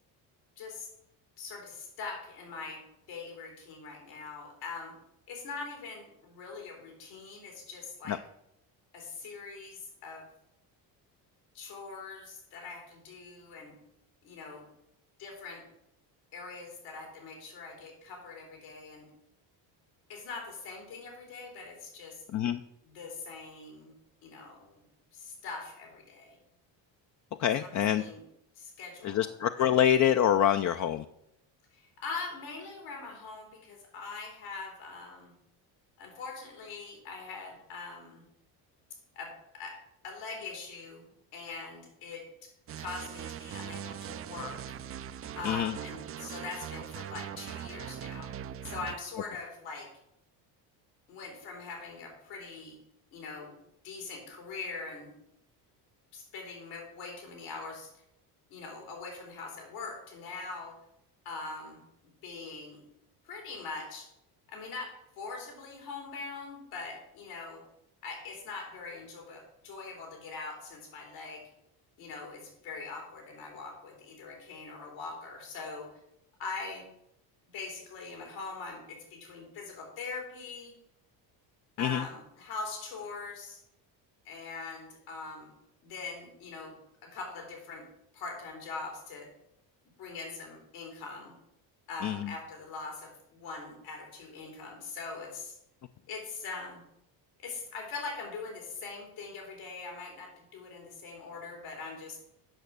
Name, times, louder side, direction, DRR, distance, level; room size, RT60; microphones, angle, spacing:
voice 1, 0.6-0.9 1.4-2.8 3.1-4.9 5.3-8.2 8.9-10.3 11.5-13.7 14.2-14.7 15.2-15.6 16.3-19.1 20.1-22.2 22.8-24.7 25.1-26.4 28.0-28.2 28.5-29.3 31.7-35.3 36.0-38.3 39.1-39.8 40.0-42.2 42.8-44.6 45.3-48.3 48.6-49.9 51.1-52.8 53.1-53.5 53.8-55.1 56.1-58.0 58.5-60.7 61.2-61.8 62.2-62.8 63.2-64.1 64.5-67.6 68.0-71.4 72.0-75.9 76.4-76.9 77.5-80.7 81.8-83.6 84.2-85.5 85.8-86.8 87.1-87.8 88.1-89.3 90.0-91.3 91.9-95.5 96.1-96.8 97.4-102.2, left 4 dB, 85° left, 0 dB, 3.3 m, -42 dB
voice 2, 27.4-28.0 29.0-31.1 45.4-45.7 81.8-82.0 92.0-92.3, left 10 dB, 40° left, 8 dB, 0.5 m, -26 dB
sound 1, 42.7-49.0, right 10 dB, 30° right, 0.3 m, -41 dB
9.0 x 5.9 x 6.7 m, 0.79 s
supercardioid pair, 75°, 49 cm